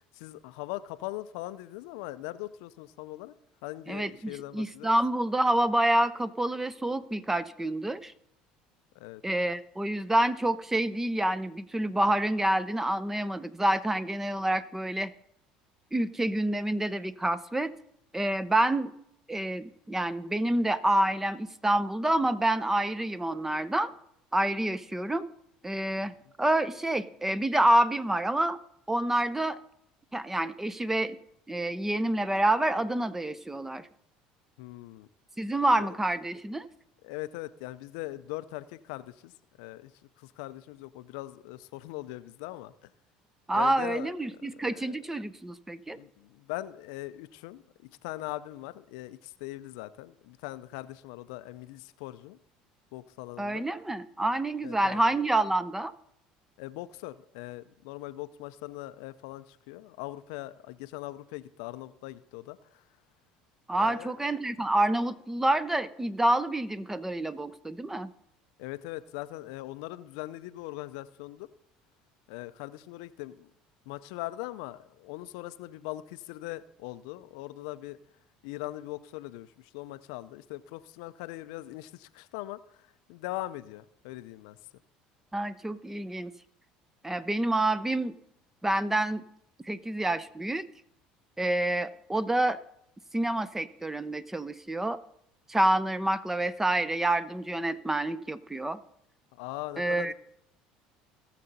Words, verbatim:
Siz hava kapalı falan dediniz ama nerede oturuyorsunuz tam olarak? Hangi Evet, şehirden bahsediyoruz? İstanbul'da hava bayağı kapalı ve soğuk birkaç gündür. Evet. Ee, o yüzden çok şey değil yani bir türlü baharın geldiğini anlayamadık. Zaten genel olarak böyle ülke gündeminde de bir kasvet. Ee, ben e, yani benim de ailem İstanbul'da ama ben ayrıyım onlardan. Ayrı yaşıyorum. Ee, ö- şey e, bir de abim var ama onlar da yani eşi ve e, yeğenimle beraber Adana'da yaşıyorlar. Hmm. Sizin var mı kardeşiniz? Evet, evet, yani biz de dört erkek kardeşiz. Ee, hiç kız kardeşimiz yok. O biraz e, sorun oluyor bizde ama. Yani Aa genel öyle mi? Siz kaçıncı çocuksunuz peki? ben e, üçüm. İki tane abim var. E, ikisi de evli zaten. Bir tane de kardeşim var. O da e, milli sporcu. Boks alanında. Öyle mi? Aa ne Evet, güzel. evet. Hangi alanda? E, boksör. E, normal boks maçlarına e, falan çıkıyor. Avrupa'ya, geçen Avrupa'ya gitti. Arnavutluğa gitti o da. Aa Yani çok enteresan. Arnavutlular da iddialı bildiğim kadarıyla boksta, değil mi? evet, evet, zaten e, onların düzenlediği bir organizasyondu. E, kardeşim oraya gitti. Maçı verdi ama onun sonrasında bir Balıkesir'de oldu. Orada da bir İranlı bir boksörle dövüşmüştü. O maçı aldı. İşte profesyonel kariyer biraz inişli çıkışlı ama devam ediyor. Öyle diyeyim ben size. Aa çok ilginç. Ee, benim abim benden sekiz yaş büyük. Ee, o da sinema sektöründe çalışıyor. Çağınırmak'la vesaire yardımcı yönetmenlik yapıyor. Aa, ne kadar Ee,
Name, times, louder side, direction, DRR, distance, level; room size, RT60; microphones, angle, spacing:
voice 1, 0.1-3.3 3.6-4.9 9.0-9.2 34.6-35.1 35.8-36.0 37.0-39.3 39.6-39.9 40.2-42.9 43.5-44.1 44.6-44.9 45.9-47.6 48.0-52.4 52.9-53.7 54.6-55.1 56.6-62.8 63.8-64.2 68.6-71.5 72.3-73.5 73.9-78.0 78.4-84.6 99.3-100.1, left 17 dB, 75° left, 14 dB, 0.5 m, -41 dB
voice 2, 3.9-8.1 9.2-15.1 15.9-17.7 18.1-18.9 19.3-23.9 24.3-25.3 25.6-28.6 28.9-29.6 30.1-31.2 31.5-33.9 35.4-36.7 43.5-46.0 53.4-55.9 63.7-68.1 85.3-86.3 87.0-88.1 88.6-89.2 89.7-90.7 91.4-92.6 93.1-95.0 95.5-98.8 99.8-100.1, right 1 dB, 10° right, 16 dB, 0.6 m, -28 dB
17.5 x 6.8 x 4.0 m, 0.76 s
hypercardioid pair, 80°, 3 cm